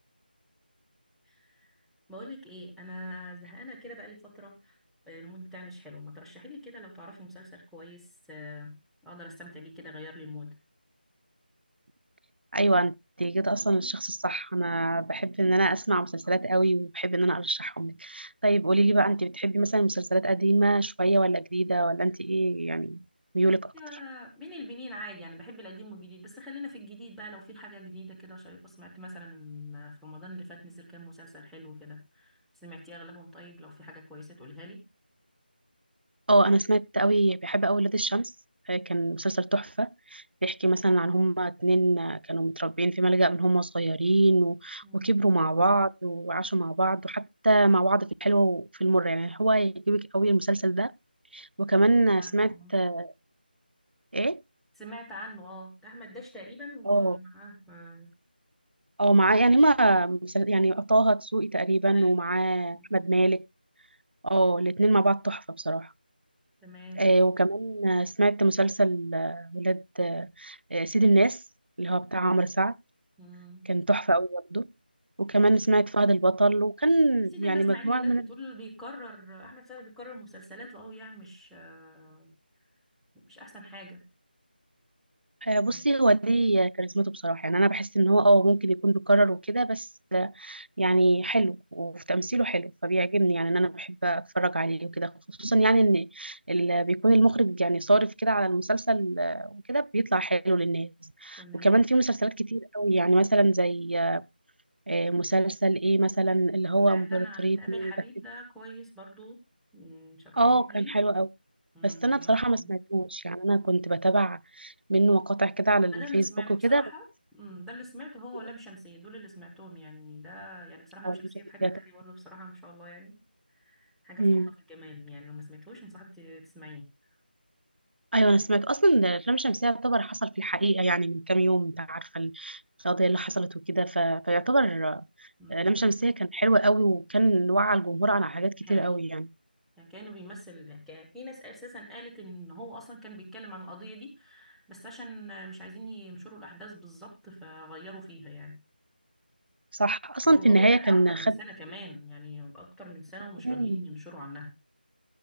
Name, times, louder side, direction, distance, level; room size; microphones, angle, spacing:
voice 1, 1.3-1.7 2.1-4.7 5.1-8.8 9.0-10.6 23.7-34.8 44.8-45.1 52.0-52.8 54.8-58.1 61.9-62.3 62.7-62.9 66.6-67.1 73.2-73.7 77.1-82.3 83.3-84.1 85.6-85.9 92.1-92.3 101.4-101.8 106.8-109.4 109.7-110.9 111.7-112.7 115.9-117.0 117.3-123.2 123.5-126.9 134.4-134.5 135.4-135.7 138.6-139.1 139.8-148.6 150.2-154.5, equal, ahead, 1.5 m, -44 dB
voice 2, 12.5-23.0 23.3-23.7 36.3-38.3 38.7-50.9 51.3-53.1 54.1-54.4 56.9-57.2 59.0-63.4 64.2-65.9 67.0-71.4 71.8-72.8 73.7-74.7 75.2-78.3 85.4-104.2 104.9-107.9 110.4-111.3 111.8-116.8 121.0-121.2 121.6-121.8 124.2-124.5 128.1-132.6 132.8-135.0 135.5-139.3 149.8-151.4 153.4-153.8, right 2 dB, 90° right, 0.5 m, -24 dB
17.0 x 9.0 x 2.3 m
figure-of-eight pair, 165°, 5 cm